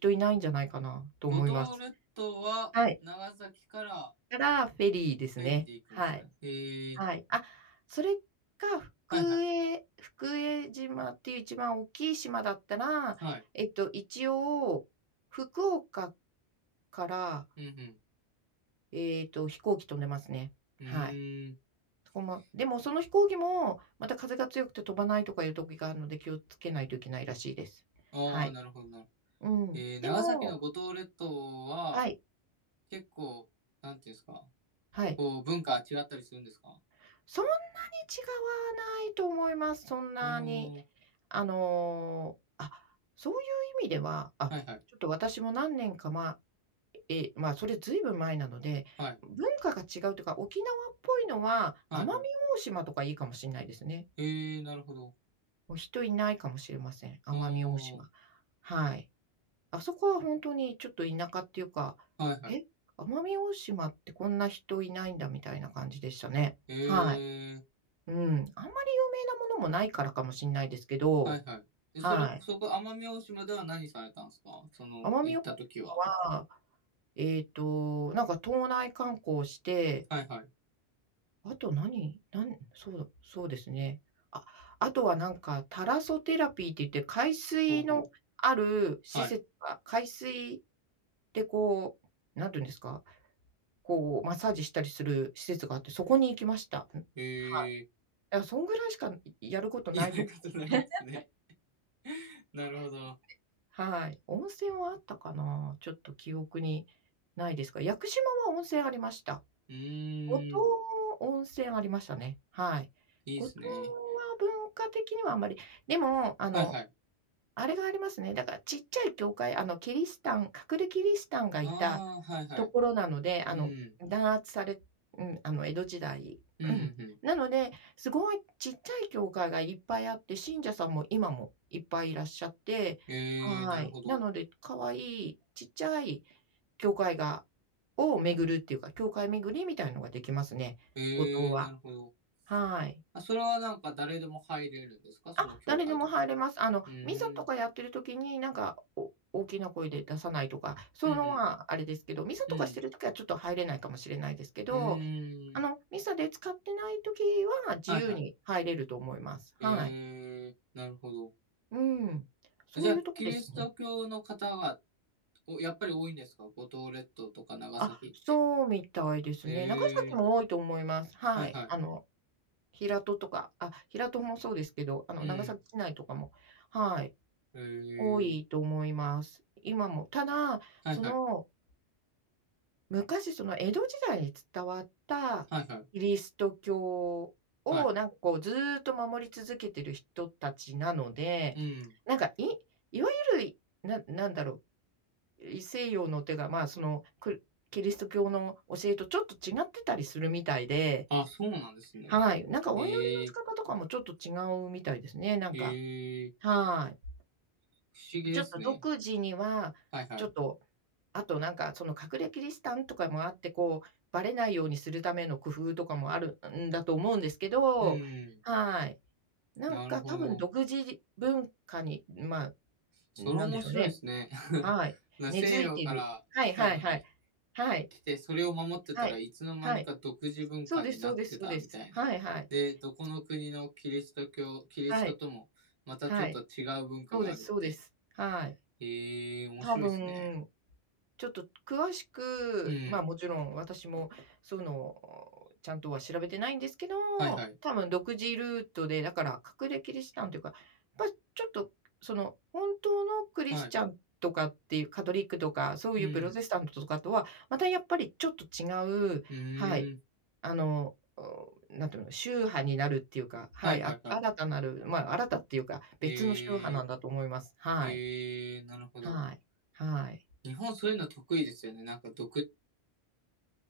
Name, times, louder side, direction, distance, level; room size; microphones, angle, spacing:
voice 1, 0.0-1.7 2.7-2.9 4.3-5.6 5.9-6.2 7.0-8.2 8.6-13.1 13.5-14.8 15.3-16.1 16.9-17.4 18.9-20.5 20.9-21.1 22.1-23.7 24.0-27.7 28.3-28.5 29.4-30.5 31.9-32.1 34.9-35.1 37.3-40.7 41.3-42.3 42.6-42.7 43.2-44.5 45.0-46.3 47.1-49.0 49.3-54.0 55.7-58.0 58.6-59.0 59.7-61.9 62.5-62.6 63.0-63.9 64.2-66.5 66.8-67.2 68.1-71.3 72.0-72.3 75.0-75.4 75.9-76.4 77.2-80.0 81.4-84.0 84.5-88.0 88.4-90.6 91.3-91.9 92.4-93.0 93.8-96.8 97.5-97.7 98.3-99.2 99.4-100.1 100.7-101.0 102.7-102.8 103.7-105.0 105.2-106.8 107.4-109.4 110.3-112.8 113.4-116.7 117.6-122.0 122.6-123.7 124.0-124.8 125.2-126.3 126.6-126.9 127.2-131.5 131.7-132.9 133.4-136.2 136.8-137.4 138.0-140.7 141.3-141.7 142.5-142.9 145.4-148.7 149.0-149.1 149.3-155.0 155.5-159.9 161.7-162.2 162.7-163.0 163.5-163.6 167.8-167.9 168.3-172.0 172.8-177.1 178.0-179.4 179.6-181.4 182.9-184.8 185.1-185.4 185.9-187.3 187.7-191.5 192.1-192.5 192.9-193.5 193.8-194.6 195.4-197.4 197.7-201.0 202.1-203.4 203.7-205.7 206.4-206.9 208.3-209.7 210.2-210.5 211.1-213.8 214.1-218.0 218.4-218.9 219.6-222.5 223.2-223.9 224.6-224.9 225.3-226.0 226.3-227.0 227.5-227.9 229.0-229.1 229.6-229.8 230.7-231.6 231.9-232.5 234.9-235.1 236.1-236.3 237.1-237.7 238.2-238.5 239.6-240.4 241.2-244.9 245.6-247.4 247.6-250.7 251.0-251.1 251.4-251.7 252.0-253.9 254.2-259.2 259.6-259.8 260.4-260.9 261.2-261.4 261.7-268.0 269.0-269.3 269.8-270.2, right 5 dB, 65° right, 0.8 m, -33 dB
voice 2, 1.3-2.7 3.0-4.1 5.4-6.0 6.4-7.0 9.1-9.4 13.2-13.4 17.6-18.0 20.8-21.5 28.1-29.0 29.7-32.0 32.9-33.4 33.8-34.4 35.2-36.8 40.2-40.8 44.5-44.8 49.0-49.2 51.9-52.2 54.2-55.1 57.3-58.0 62.2-62.5 66.7-67.6 71.2-71.6 71.9-76.0 80.1-80.5 87.7-88.0 89.1-89.3 97.2-97.8 99.9-101.2 102.0-103.1 109.7-110.6 113.3-113.9 116.5-116.8 121.6-122.7 123.5-123.9 126.6-127.1 133.1-134.2 141.0-142.1 143.1-146.0 146.9-147.4 151.0-151.4 152.5-152.8 154.7-155.6 157.9-158.2 159.6-161.3 162.7-164.7 165.5-167.9 169.4-170.1 171.4-171.7 175.2-175.6 177.5-178.3 180.8-181.1 185.5-185.8 187.7-187.9 191.5-191.9 201.1-202.1 202.8-203.3 205.5-206.3 207.9-208.8 209.9-210.2 217.8-218.3 219.7-220.4 223.2-224.7 225.2-226.2 226.6-227.0 228.1-231.1 231.4-231.9 232.5-234.9 235.2-235.4 235.9-237.4 237.6-237.7 238.8-240.3 242.6-243.0 247.2-247.5 253.5-253.7 256.0-256.3 259.3-260.0 263.6-264.2 266.0-266.8 267.8-269.2 270.4-272.4, right 2 dB, 35° right, 0.8 m, -37 dB
2.4 x 2.3 x 2.3 m
omnidirectional pair, 1.1 m